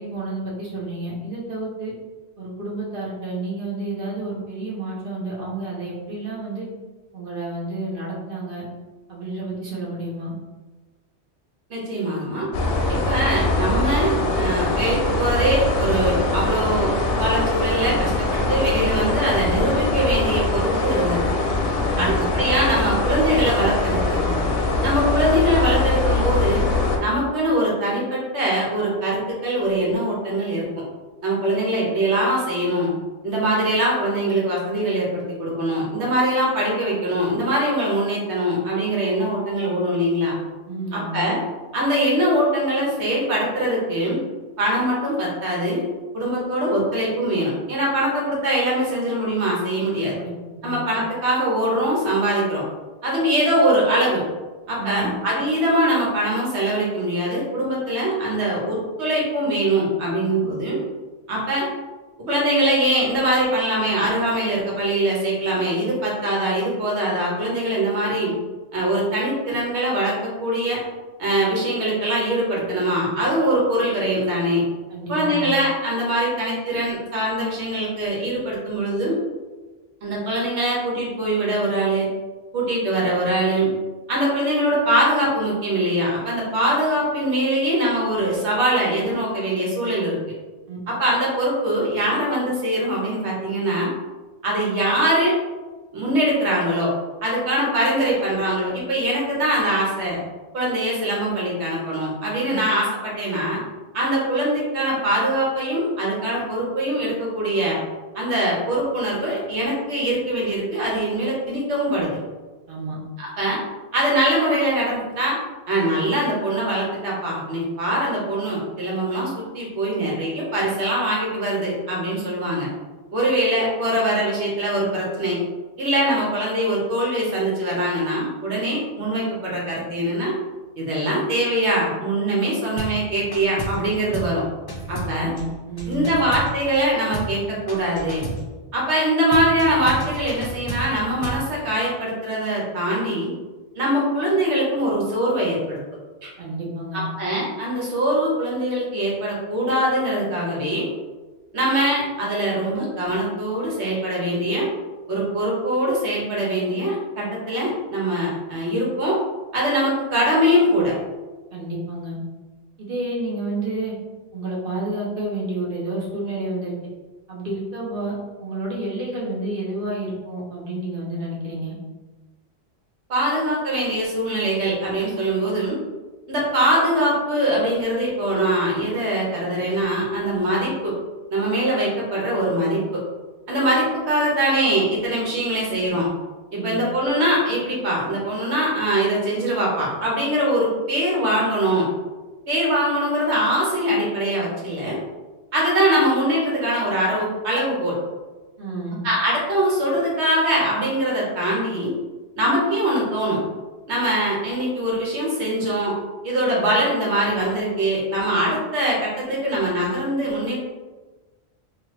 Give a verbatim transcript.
போனத பத்தி சொல்றீங்க. இத தவிர்த்து ஒரு குடும்பத்தார்ட்ட நீங்க வந்து ஏதாவது ஒரு பெரிய மாற்றம் வந்து அவங்க அத எப்படிலாம் வந்து உங்கள வந்து நடத்துனாங்க? அப்படின்றத பத்தி சொல்ல முடியுமா? நிச்சயமாங்கம்மா. இப்ப நம்ம அ வேலைக்கு போறதே ஒரு அவ்வளோ காலச்சூழல்ல கஷ்டப்பட்டு வெளியில வந்து அத நிரூபிக்க வேண்டிய பொறுப்பு இருந்தது. அடுத்தபடியா நம்ம குழந்தைகள வளர்த்தெடுக்கிறோம். நம்ம குழந்தைகள வளர்த்தெடுக்கும்போது, நமக்குன்னு ஒரு தனிப்பட்ட ஒரு கருத்துக்கள், ஒரு எண்ண ஓட்டங்கள் இருக்கும். நம்ம குழந்தைகள இப்படியெல்லாம் செய்யணும். இந்த மாதிரியெல்லாம் குழந்தைங்களுக்கு வசதிகள் ஏற்படுத்தி குடுக்கணும். இந்த மாரியெல்லாம் படிக்க வைக்கணும். இந்த மாரி இவங்கள முன்னேத்தணும். அப்படிங்கிற எண்ண ஓட்டங்கள் ஓடும் இல்லைங்களா? ம். அப்ப அந்த எண்ண ஓட்டங்கள செயல்படுத்துறதுக்கு பணம் மட்டும் பத்தாது. குடும்பத்தோட ஒத்துழைப்பும் வேணும். ஏன்னா பணத்த குடுத்தா எல்லாமே செஞ்சிட முடியுமா? செய்ய முடியாது. நம்ம பணத்துக்காக ஓடுறோம், சம்பாதிக்கிறோம். அதுக்கு ஏதோ ஒரு அளவு. அப்ப ம். அதீதமா நம்ம பணமும் செலவழிக்க முடியாது. குடும்பத்துல அந்த ஒத்துழைப்பும் வேணும் அப்படிங்கும்போது, அப்ப குழந்தைகள ஏன் இந்த மாதிரி பண்ணலாமே, அருகாமையில இருக்க பள்ளியில சேர்க்கலாமே, இது பத்தாதா? இது போதாதா? குழந்தைகள இந்த மாரி அ ஒரு தனித்திறன்கள வளர்க்கக்கூடிய அ விஷயங்களுக்கெல்லாம் ஈடுபடுத்தணுமா? அதுவும் ஒரு பொருள் விரயம் தானே! கண்டிப்பா. குழந்தைங்கள அந்த மாரி தனித்திறன் சார்ந்த விஷயங்களுக்கு ஈடுபடுத்தும் பொழுது, அந்த குழந்தைங்கள கூட்டிட்டு போய் விட ஒரு ஆளு, கூட்டிட்டு வர ஒரு ஆளு, அந்த குழந்தைங்களோட பாதுகாப்பு முக்கியம் இல்லையா? அப்ப அந்த பாதுகாப்பின் மேலேயே நம்ம ஒரு சவால எதிர்நோக்க வேண்டிய சூழல் இருக்கு. ம். அப்ப அந்த பொறுப்பு யார வந்து சேரும் அப்படின்னு பார்த்தீங்கன்னா, அதை யாரு முன்னெடுக்கிறாங்களோ, அதுக்கான பரிந்துரை பண்றாங்களோ, இப்ப எனக்கு தான் அந்த ஆசை. குழந்தைய சிலம்பம் பள்ளிக்கு அனுப்பணும் அப்படின்னு நான் ஆசைப்பட்டேன்னா, அந்த குழந்தைக்கான பாதுகாப்பையும், அதுக்கான பொறுப்பையும் எடுக்கக்கூடிய அந்த பொறுப்புணர்வு எனக்கு இருக்க வேண்டியிருக்கு. அது என் மேல திணிக்கவும் படுது. ஆமா. அப்ப அது நல்ல முறையில நடந்துட்டா, அ நல்லா அந்த பொண்ண வளர்த்துட்டாப்பா! இன்னைக்கு பாரு அந்த பொண்ணு சிலம்பம்லாம் சுத்தி போய் நெறைய பரிசெல்லாம் வாங்கிட்டு வருது அப்படின்னு சொல்லுவாங்க. ஒருவேளை போற வர விஷயத்துல ஒரு பிரச்சனை, இல்ல நம்ம குழந்தை ஒரு தோல்விய சந்திச்சு வர்றாங்கன்னா, உடனே முன்வைக்கப்படுற கருத்து என்னன்னா, "இதெல்லாம் தேவையா? முன்னமே சொன்னோமே கேட்டியா?" அப்படிங்கிறது வரும். அப்ப ம். ம். இந்த வார்த்தைகள நம்ம கேட்கக்கூடாது. அப்ப இந்த மாதிரியான வார்த்தைகள் என்ன செய்யும்னா, நம்ம மனச காயப்படுத்துறத தாண்டி, நம்ம குழந்தைகளுக்கும் ஒரு சோர்வ ஏற்படுத்தும். கண்டிப்பாங்க. அப்ப அந்த சோர்வு குழந்தைகளுக்கு ஏற்படக்கூடாதுங்கிறதுக்காகவே, நம்ம அதுல ரொம்ப கவனத்தோடு செயல்பட வேண்டிய, ஒரு பொறுப்போடு செயல்பட வேண்டிய கட்டத்துல நம்ம அ இருப்போம். அது நமக்கு கடமையும் கூட. கண்டிப்பாங்க. இதே நீங்க வந்து உங்கள பாதுகாக்க வேண்டிய ஒரு ஏதோ சூழ்நிலை வந்துருச்சு. அப்படி இருக்கப்ப உங்களோட எல்லைகள் வந்து எதுவா இருக்கும் அப்படின்னு நீங்க வந்து நினைக்கிறீங்க? பாதுகாக்க வேண்டிய சூழ்நிலைகள் அப்படின்னு சொல்லும்போது, இந்த பாதுகாப்பு அப்படிங்கிறது இப்போ நான் எத கருதுறேன்னா, அந்த மதிப்பு. நம்ம மேல வைக்கப்படுற ஒரு மதிப்பு. அந்த மதிப்புக்காக தானே இத்தனை விஷயங்களையும் செய்றோம். இப்ப இந்த ம். பொண்ணுன்னா இப்படிப்பா, இந்த பொண்ணுன்னா அ இத செஞ்சுருவாப்பா அப்படிங்கிற ஒரு பேர் வாங்கணும். பேர் வாங்கணுங்கிறது ஆசைய அடிப்படையா வச்சுல்ல. அதுதான் நம்ம முன்னேற்றத்துக்கான ஒரு அரவு அளவுகோல். ம். அப்ப அடுத்தவங்க சொல்றதுக்காக அப்படிங்கிறத தாண்டி, நமக்கே ஒண்ணு தோணும். நம்ம இன்னைக்கு ஒரு விஷயம் செஞ்சோம். இதோட பலன் இந்த மாரி வந்திருக்கு. நம்ம அடுத்த கட்டத்துக்கு நம்ம நகர்ந்து முன்னே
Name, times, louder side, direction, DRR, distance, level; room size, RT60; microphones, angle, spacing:
voice 1, 0.0-1.9 2.4-6.7 7.1-8.6 9.1-10.3 21.9-22.2 40.7-41.3 50.1-50.7 54.8-55.1 74.9-75.5 90.7-90.8 102.5-102.6 112.7-113.0 135.0-136.1 146.4-147.0 161.5-162.2 162.8-163.9 164.3-166.7 167.3-171.7 186.5-186.8 198.6-199.0, right 2 dB, 55° right, -5 dB, 1.0 m, -30 dB
voice 2, 11.7-12.5 12.9-16.9 17.2-21.3 22.0-24.2 24.8-26.7 27.0-30.8 31.2-32.9 33.2-40.3 40.9-41.4 41.7-44.2 44.6-45.9 46.1-50.1 50.6-52.6 53.0-54.2 54.7-60.8 61.3-61.7 62.3-68.3 68.7-70.8 71.2-74.6 75.1-79.2 80.0-82.1 82.5-83.7 84.1-90.2 90.9-93.9 94.4-95.4 95.9-96.9 97.2-100.2 100.5-103.6 103.9-107.8 108.1-112.1 113.2-113.6 113.9-115.4 115.7-122.7 123.1-125.4 125.8-130.3 130.8-134.4 134.9-135.3 135.9-138.2 138.7-143.3 143.8-145.8 146.2-146.3 146.9-150.9 151.5-154.7 155.1-159.2 159.5-160.9 173.1-175.8 176.3-180.9 181.3-183.0 183.5-186.1 186.5-191.9 192.5-195.0 195.5-197.9 199.0-201.9 202.4-203.4 203.9-205.9 206.2-210.6, right 1 dB, 85° right, -4 dB, 1.3 m, -22 dB
sound 1, 12.5-27.0, left 2 dB, 65° left, 0.7 m, -22 dB
sound 2, 132.8-133.0 133.3-133.9 134.1-134.4 134.7-136.8 137.1-137.4 137.7-138.5 139.3-141.5, right 2 dB, 40° left, 0.3 m, -31 dB
3.2 x 2.4 x 3.1 m, 1.2 s
omnidirectional pair, 1.1 m